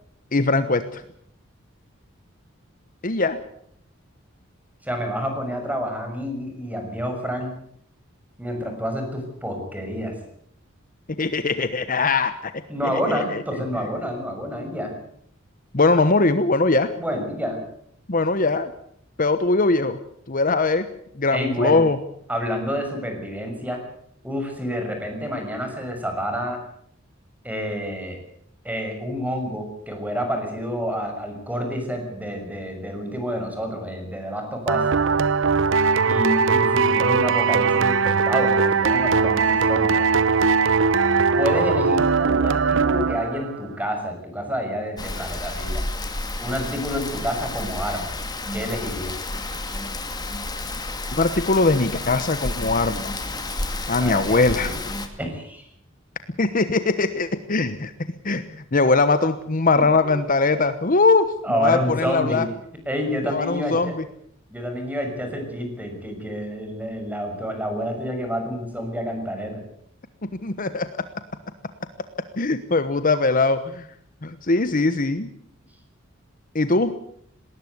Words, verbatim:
y Franco esto. Y ya. O sea, me vas a poner a trabajar a mí y al viejo Frank mientras tú haces tus porquerías. No hago nada, entonces no hago nada, no hago nada y ya. Bueno, nos morimos, bueno, ya. Bueno, ya. Bueno, ya. Pero tuyo, viejo. Tú eras a ver, gran Ey, bueno, hablando de supervivencia, uff, si de repente mañana se desatara eh, eh, un hongo que fuera parecido al, al Cordyceps de, de, del último de nosotros, el de The Last of Us. Puedes elegir un artículo que hay en tu casa, en tu casa allá de Planeta Tierra. Un artículo en tu casa como arma. ¿Qué elegirías? Un artículo de mi casa como arma. Ah, mi abuela. Mi abuela mata un, un marrano a cantaleta. Uf, ah, va a ponerla a hablar. Ey, yo, también iba a, yo también iba a echar ese chiste, que, que la, la, la abuela tuya que mata un zombie a cantaleta. Pues puta pelado. Sí, sí, sí. ¿Y tú?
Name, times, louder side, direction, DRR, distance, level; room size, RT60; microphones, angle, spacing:
voice 1, 0.3-1.0 3.0-3.4 11.2-12.5 13.1-13.4 15.7-16.9 18.1-18.7 19.2-20.0 20.3-20.8 21.2-22.0 51.1-53.2 53.9-54.7 56.4-57.9 58.2-62.5 63.2-63.9 70.4-70.9 72.4-73.9 74.2-75.3 76.5-76.9, left 3 dB, 45° left, 11 dB, 1.1 m, -21 dB
voice 2, 4.8-7.5 8.4-10.1 12.7-14.9 17.0-17.6 21.3-21.8 22.3-23.8 24.2-26.6 27.4-28.2 28.6-34.9 36.1-40.0 41.4-45.8 46.4-48.1 48.5-49.1 54.0-54.8 55.2-55.6 59.8-60.1 61.4-62.5 62.9-63.9 64.5-69.6, equal, 10° right, 4 dB, 6.1 m, -28 dB
sound 1, 34.7-43.6, right 5 dB, 65° right, 0.8 m, -20 dB
Rain, 45.0-55.1, left 2 dB, 20° left, 2.3 m, -31 dB
19.5 x 19.0 x 8.1 m, 0.67 s
head